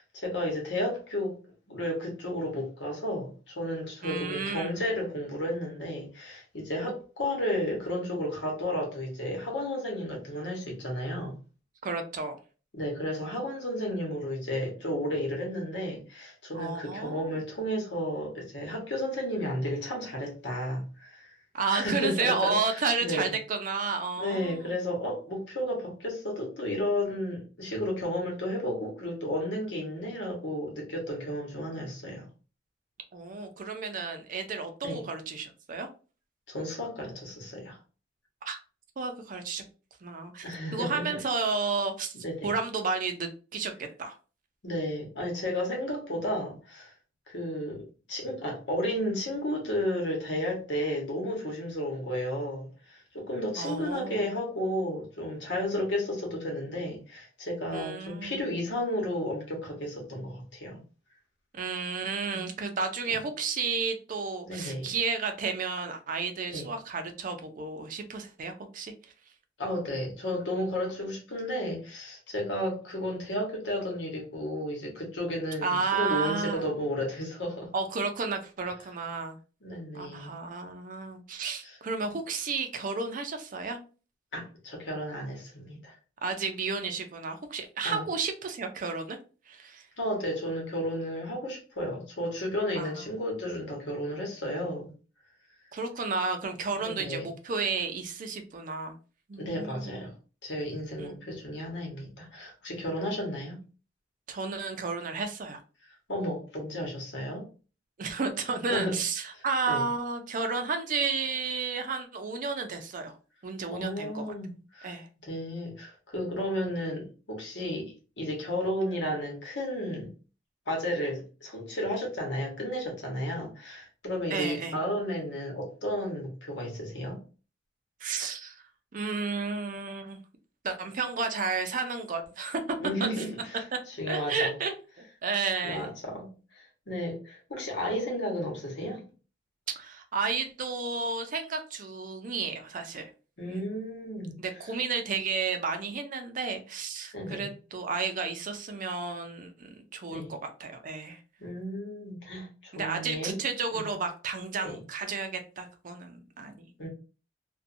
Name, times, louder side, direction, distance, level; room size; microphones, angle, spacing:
voice 1, 0.0-1.3 1.7-11.4 12.7-21.3 21.7-23.3 24.2-32.3 34.8-35.0 36.5-37.8 40.4-41.2 42.2-42.5 44.6-46.9 47.3-60.8 62.3-62.4 63.1-63.2 64.4-64.9 66.5-66.7 69.6-77.7 79.6-80.3 81.6-81.8 84.3-85.9 87.8-88.1 90.0-94.9 96.9-97.3 99.4-100.1 100.4-103.6 106.1-107.5 108.7-109.0 109.7-109.9 113.7-114.9 115.2-120.1 120.7-127.2 132.8-134.5 135.6-136.3 136.5-139.0 143.4-144.4 147.1-147.5 150.1-150.3 151.4-153.4 153.7-153.8 154.6-154.8 156.8-156.9, left 1 dB, 80° left, 1.1 m, -33 dB
voice 2, 4.0-4.7 11.8-12.4 16.5-17.3 21.5-24.7 33.1-35.9 38.4-38.6 39.0-39.6 40.0-42.2 42.4-44.2 53.6-54.3 57.7-58.4 61.5-68.9 75.6-76.7 77.7-79.4 79.9-83.8 86.2-89.2 89.5-89.9 92.8-93.1 95.7-99.0 99.3-100.0 101.0-101.3 104.3-105.6 108.0-113.1 113.4-114.2 114.8-115.1 124.3-124.7 128.0-128.6 128.9-130.2 130.6-133.3 133.7-133.8 134.1-135.9 139.8-143.1 143.5-143.7 144.4-151.2 152.7-156.7, right 4 dB, 45° right, 0.5 m, -32 dB
2.5 x 2.2 x 2.5 m
head